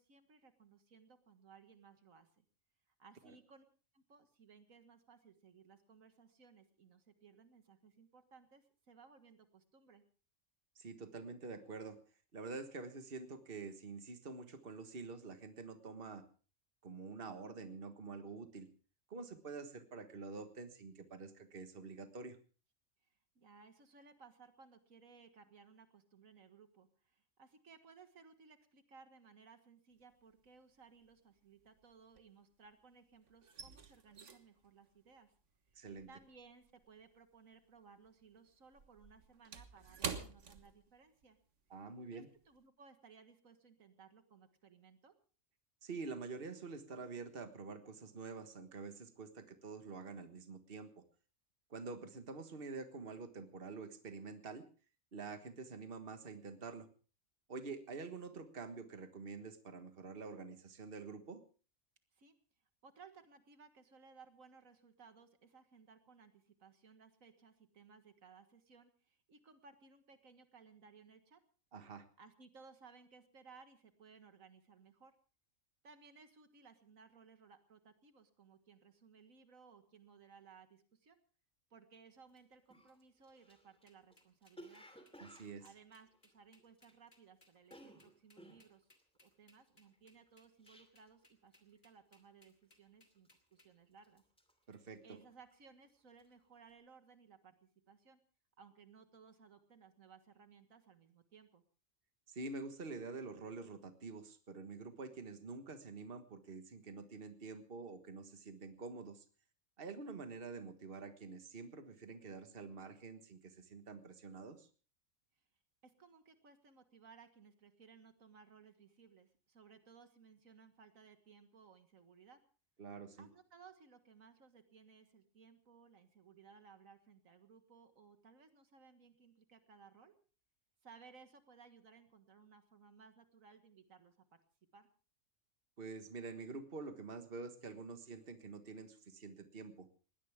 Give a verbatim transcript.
siempre reconociendo cuando alguien más lo hace. Así, Claro. con el tiempo, si ven que es más fácil seguir las conversaciones y no se pierden mensajes importantes, se va volviendo costumbre. Sí, totalmente de acuerdo. La verdad es que a veces siento que si insisto mucho con los hilos, la gente no toma como una orden y no como algo útil. ¿Cómo se puede hacer para que lo adopten sin que parezca que es obligatorio? Ya, eso suele pasar cuando quiere cambiar una costumbre en el grupo. Así que puede ser útil explicar de manera sencilla por qué usar hilos facilita todo y mostrar con ejemplos cómo se organizan mejor las ideas. Excelente. También se puede proponer probar los hilos solo por una semana para ver si notan la diferencia. Ah, muy ¿Crees que bien. tu grupo estaría dispuesto a intentarlo como experimento? Sí, la mayoría suele estar abierta a probar cosas nuevas, aunque a veces cuesta que todos lo hagan al mismo tiempo. Cuando presentamos una idea como algo temporal o experimental, la gente se anima más a intentarlo. Oye, ¿hay algún otro cambio que recomiendes para mejorar la organización del grupo? Sí, otra alternativa que suele dar buenos resultados es agendar con anticipación las fechas y temas de cada sesión y compartir un pequeño calendario en el chat. Ajá, Así todos saben qué esperar y se pueden organizar mejor. También es útil asignar roles rola- rotativos, como quien resume el libro o quien modera la discusión, porque eso aumenta el compromiso y reparte la responsabilidad. así es. Además, usar encuestas rápidas para elegir próximos libros o temas mantiene a todos involucrados y facilita la toma de decisiones sin discusiones largas. Perfecto. Esas acciones suelen mejorar el orden y la participación, aunque no todos adopten las nuevas herramientas al mismo tiempo. Sí, me gusta la idea de los roles rotativos, pero en mi grupo hay quienes nunca se animan porque dicen que no tienen tiempo o que no se sienten cómodos. ¿Hay alguna manera de motivar a quienes siempre prefieren quedarse al margen sin que se sientan presionados? Es común que cueste motivar a quienes prefieren no tomar roles visibles, sobre todo si mencionan falta de tiempo o inseguridad. Claro, ¿Has sí. notado si lo que más los detiene es el tiempo, la inseguridad al hablar frente al grupo o tal vez no saben bien qué implica cada rol? Saber eso puede ayudar a encontrar una forma más natural de invitarlos a participar. Pues mira, en mi grupo lo que más veo es que algunos sienten que no tienen suficiente tiempo.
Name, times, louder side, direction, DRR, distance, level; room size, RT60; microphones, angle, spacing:
voice 1, 0.0-2.5 3.0-3.7 3.9-10.0 23.0-35.3 36.1-41.4 42.1-45.1 62.1-62.4 62.8-71.4 72.2-75.2 75.8-81.2 81.7-84.9 85.6-88.9 89.2-94.2 95.0-98.2 98.6-101.6 115.8-122.4 123.2-130.1 130.8-134.4 134.7-134.9, right 5 dB, 85° right, 8 dB, 2.0 m, -61 dB
voice 2, 10.8-12.0 12.3-16.2 16.8-18.7 19.1-22.4 35.8-36.1 41.7-42.3 45.8-51.0 51.7-54.6 55.1-56.9 57.5-61.4 71.7-72.1 85.2-85.6 94.7-95.0 102.3-109.3 109.8-114.7 122.8-123.3 135.8-139.9, right 4 dB, 45° right, 8 dB, 1.7 m, -47 dB
sound 1, 30.0-30.6 30.8-32.8 33.1-37.8 38.1-41.4 41.7-41.9 42.3-42.6, right 6 dB, 65° right, 1.7 m, -49 dB
Cough, 82.3-82.4 82.7-87.2 87.4-91.2 91.5-91.9 92.2-92.6 93.1-93.7 94.0-95.7 96.0-96.3, equal, 5° left, 2.5 m, -59 dB
sound 2, 83.9-93.7, left 2 dB, 35° left, 2.8 m, -68 dB
20.5 x 17.0 x 3.6 m, 0.38 s
omnidirectional pair, 1.4 m